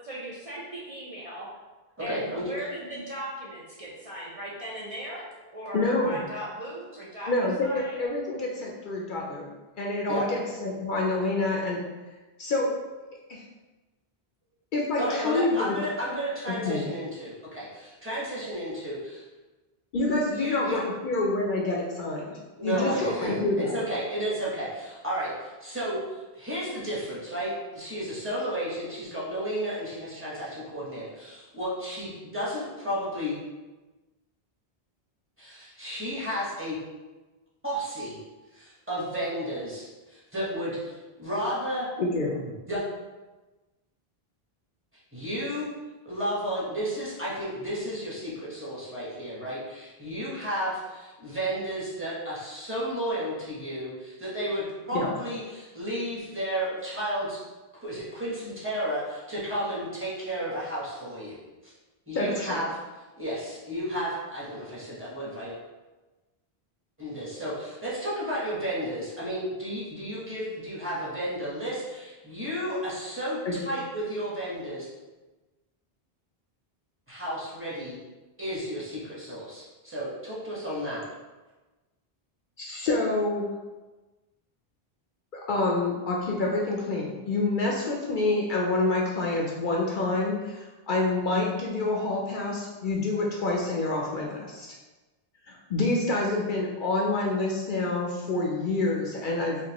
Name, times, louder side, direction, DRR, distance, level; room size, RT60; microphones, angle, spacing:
voice 1, 0.0-1.5 2.0-5.2 5.5-7.3 7.6-7.9 10.2-10.5, right 1 dB, 40° right, -6 dB, 0.6 m, -38 dB
voice 2, 2.0-2.5 10.1-10.2 15.0-19.2 20.3-20.8 22.6-26.0 26.3-33.4 35.4-36.8 37.6-38.2 38.5-41.9 42.4-42.8 45.1-45.7 46.0-57.4 57.8-61.4 62.1-62.7 63.1-65.6 67.0-74.9 77.1-77.9 78.4-81.0, equal, 15° right, -8 dB, 1.1 m, -32 dB
voice 3, 5.7-6.3 7.3-9.5 9.8-11.8 12.4-12.7 13.3-13.4 14.7-15.8 16.5-16.9 19.9-23.7 42.0-42.4 54.9-55.1 62.1-62.6 73.4-73.5 82.6-83.5 85.5-94.7 95.5-99.6, left 2 dB, 60° left, -2 dB, 0.6 m, -27 dB
4.3 x 2.5 x 2.9 m, 1.2 s
omnidirectional pair, 1.0 m